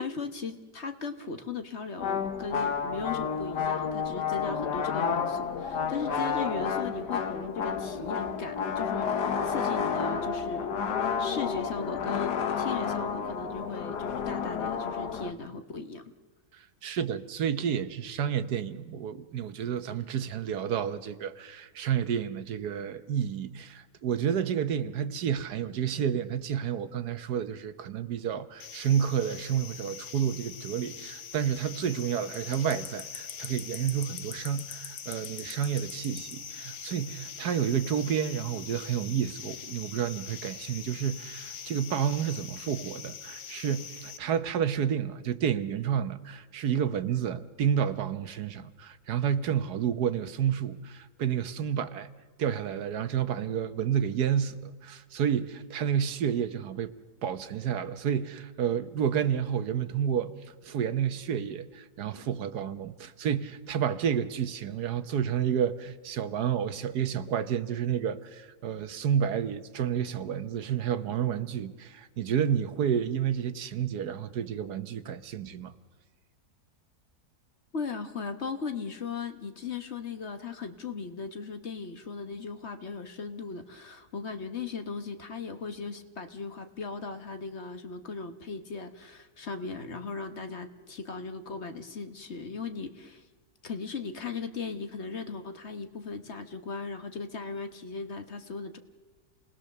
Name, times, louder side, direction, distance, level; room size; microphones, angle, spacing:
voice 1, 0.0-10.7 11.2-16.1 77.7-93.2 93.6-98.8, left 4 dB, 45° left, 1.2 m, -37 dB
sound 1, 2.0-15.3, left 6 dB, 85° left, 1.7 m, -30 dB
voice 2, 16.5-52.1 52.4-56.9 57.2-75.7, right 8 dB, 75° right, 1.5 m, -30 dB
sound 2, 28.6-44.2, left 8 dB, 65° left, 1.4 m, -43 dB
28.0 x 19.5 x 6.7 m
omnidirectional pair, 1.7 m